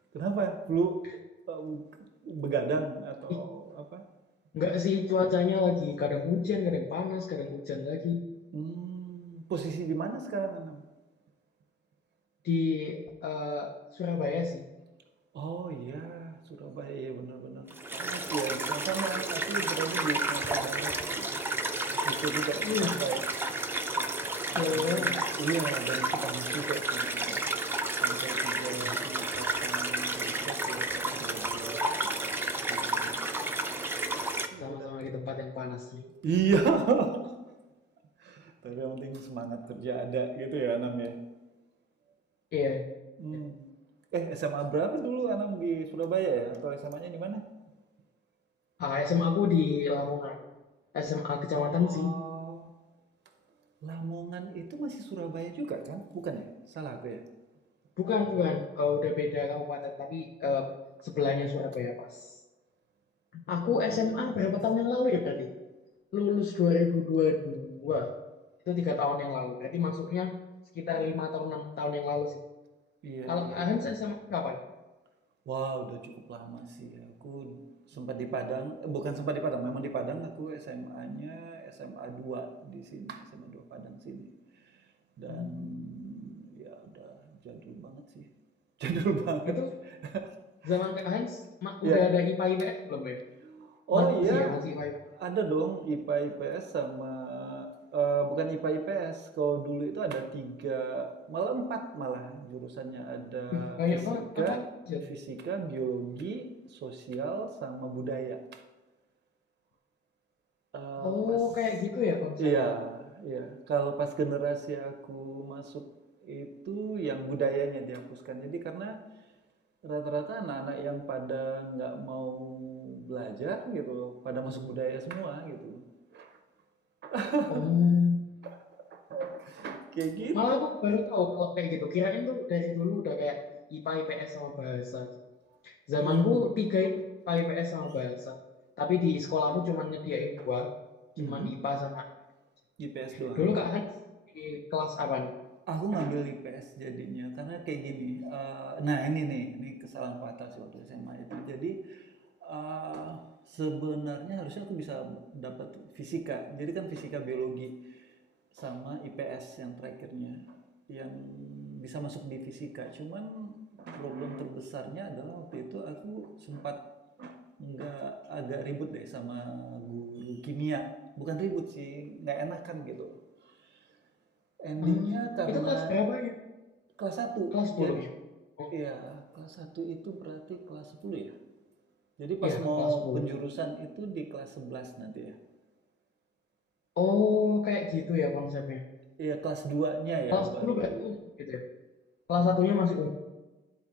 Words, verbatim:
Kenapa? Flu um, begadang atau apa? Enggak sih, cuacanya lagi kadang hujan, kadang panas, kadang hujan lagi. Hmm, posisi di mana sekarang? Di uh, Surabaya sih. Oh iya, Surabaya ya benar-benar. Iya, sama aku berada di Surabaya. Itu juga Surabaya. Oh, iya dari Cipanas juga. Sama-sama di tempat yang panas sih. Iya. Tapi yang penting semangat kerja ada gitu ya Anam ya. Iya. Hmm. Eh S M A berapa dulu Anam di Surabaya ya? Atau S M A-nya di mana? Ah, S M A aku di Lamongan. S M A kecamatan sih. Oh. Lamongan itu masih Surabaya juga kan? Bukan ya? Salah aku ya? Bukan, bukan. Oh, udah beda kabupaten tapi uh, sebelahnya Surabaya pas. Aku S M A berapa tahun yang lalu ya berarti? Lulus dua ribu dua puluh dua. Itu tiga tahun yang lalu. Berarti masuknya sekitar lima atau enam tahun yang lalu sih. Iya. Kalau Hans S M A kapan? Wah, udah cukup lama sih. Aku sempat di Padang, eh, bukan sempat di Padang, memang di Padang aku S M A-nya S M A dua di sini, S M A dua Padang sini. Dan ya udah jadul banget sih. Jadul banget. Itu zaman Kak Hans mak, udah ya. Ada I P A I P S belum ya? Oh masih iya. Ya, masih I P A I P S. Ada dong I P A I P S sama Uh, bukan I P A I P S, kalau dulu itu ada tiga, malah empat malah jurusannya ada hmm, fisika, fisika, biologi, sosial, sama budaya. Uh, oh pas, kayak gitu ya konsepnya? Iya, iya. Kalau pas generasi aku masuk itu yang budayanya dihapuskan. Jadi karena rata-rata anak-anak yang pada nggak mau belajar gitu, pada masuk budaya semua gitu. Hmm. Kayak gitu. Malah aku baru tahu kalau kayak gitu. Kirain tuh dari dulu udah kayak I P A I P S sama bahasa. Zamanku tiga I P A I P S sama bahasa. Tapi di sekolahku cuma nyediain dua, cuma I P A sama I P S doang. Dulu Kak Hans di kelas apa? Aku ngambil I P S jadinya karena kayak gini. Uh, nah ini nih, ini kesalahan fatal sih waktu S M A itu. Jadi uh, sebenarnya harusnya aku bisa dapat fisika, jadi kan fisika biologi sama I P S yang terakhirnya yang bisa masuk di fisika. Cuman problem terbesarnya adalah waktu itu aku sempat nggak agak ribut deh sama guru kimia, bukan ribut sih, nggak enakan gitu. Endingnya hmm, karena itu kelas berapa ya? Kelas satu. Kelas sepuluh. Iya, kelas satu itu berarti kelas sepuluh ya. Jadi pas ya, mau penjurusan itu di kelas sebelas nanti ya? Oh, kayak gitu ya konsepnya? Iya, kelas dua-nya ya. Kelas sepuluh berarti gitu ya? Kelas satunya masih umum?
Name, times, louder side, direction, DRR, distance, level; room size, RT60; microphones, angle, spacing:
voice 1, 0.1-1.0 1.5-1.8 2.2-4.0 8.5-10.8 15.3-21.4 21.9-23.2 24.5-27.4 28.0-33.2 34.5-34.9 35.9-37.3 38.2-41.2 43.2-43.7 44.1-47.4 51.6-52.7 53.8-57.2 63.7-64.4 73.0-73.8 75.5-77.6 77.9-84.3 85.2-88.2 88.8-89.6 90.1-90.3 90.6-90.8 91.8-92.0 93.4-94.6 95.1-103.8 104.1-104.7 105.1-108.6 110.7-111.4 112.4-115.8 116.2-119.0 119.8-125.9 126.1-126.4 127.0-127.7 128.4-128.6 128.9-130.6 136.0-136.5 139.5-139.6 140.4-140.5 141.2-141.5 142.8-143.6 145.7-152.1 152.4-153.2 153.5-158.0 158.5-160.6 160.9-166.8 167.2-170.9 171.2-173.1 174.6-175.9 177.0-178.0 178.7-181.3 182.2-185.3 189.2-191.0 192.4-192.5, right 5 dB, 65° right, 6 dB, 0.6 m, -34 dB
voice 2, 4.5-8.2 12.4-14.6 22.6-22.9 24.5-25.1 28.7-29.0 34.6-36.0 42.5-42.8 48.8-50.4 50.9-52.1 58.0-60.7 61.0-62.4 63.3-65.5 66.1-68.1 68.7-70.3 70.7-72.4 73.3-74.6 85.3-85.9 89.5-89.7 90.6-93.2 93.9-95.0 103.5-104.6 104.9-105.1 111.0-112.6 127.5-128.2 130.3-133.4 133.7-135.1 135.6-136.9 137.3-138.4 138.8-140.7 141.2-142.0 143.4-143.9 144.3-145.3 174.8-175.2 175.5-176.3 177.5-178.1 178.6-178.7 182.4-183.2 187.0-188.8 190.3-191.6 192.3-193.1, left 5 dB, 60° left, 1 dB, 0.6 m, -29 dB
sound 1, 17.7-34.5, right 2 dB, 10° right, 0.4 m, -31 dB
12.0 x 4.1 x 2.9 m, 1.1 s
wide cardioid pair, 165°, 19 cm